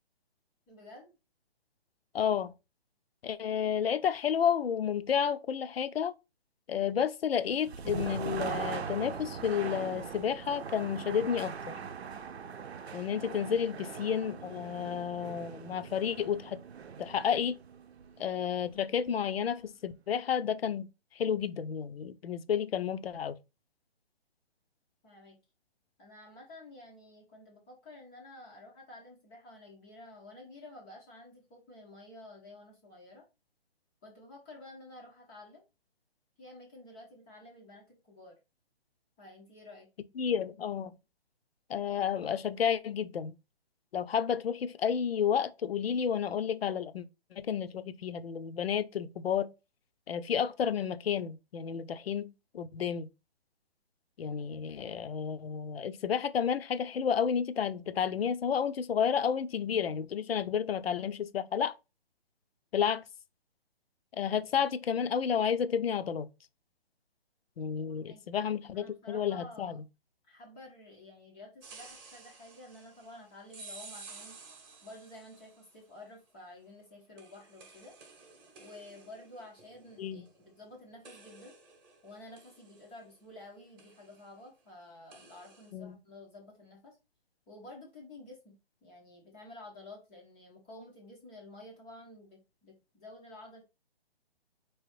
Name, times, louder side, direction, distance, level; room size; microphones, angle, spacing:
voice 1, 0.7-1.1 13.6-13.8 25.0-25.4 26.0-33.2 34.0-35.6 36.4-38.4 39.2-39.9 67.9-68.2 68.7-69.8 70.2-74.4 74.8-77.9 78.6-81.6 82.0-87.0 87.5-88.6 88.8-93.6, left 1 dB, 5° left, 0.4 m, -51 dB
voice 2, 2.1-2.5 3.2-6.1 6.7-11.8 12.9-16.6 17.0-17.6 18.2-20.9 21.2-23.4 40.2-40.9 41.7-43.3 43.9-47.1 47.3-49.5 50.1-53.1 54.2-61.7 62.7-63.0 64.1-66.3 67.6-69.7 80.0-80.2 85.7-86.0, left 8 dB, 65° left, 0.6 m, -31 dB
sound 1, 7.4-19.3, right 6 dB, 75° right, 0.7 m, -41 dB
sound 2, 71.6-75.8 77.2-80.7 81.0-83.4 83.8-84.3 85.1-85.7, right 3 dB, 15° right, 0.8 m, -53 dB
4.5 x 3.1 x 3.1 m
hypercardioid pair, 145°, 32 cm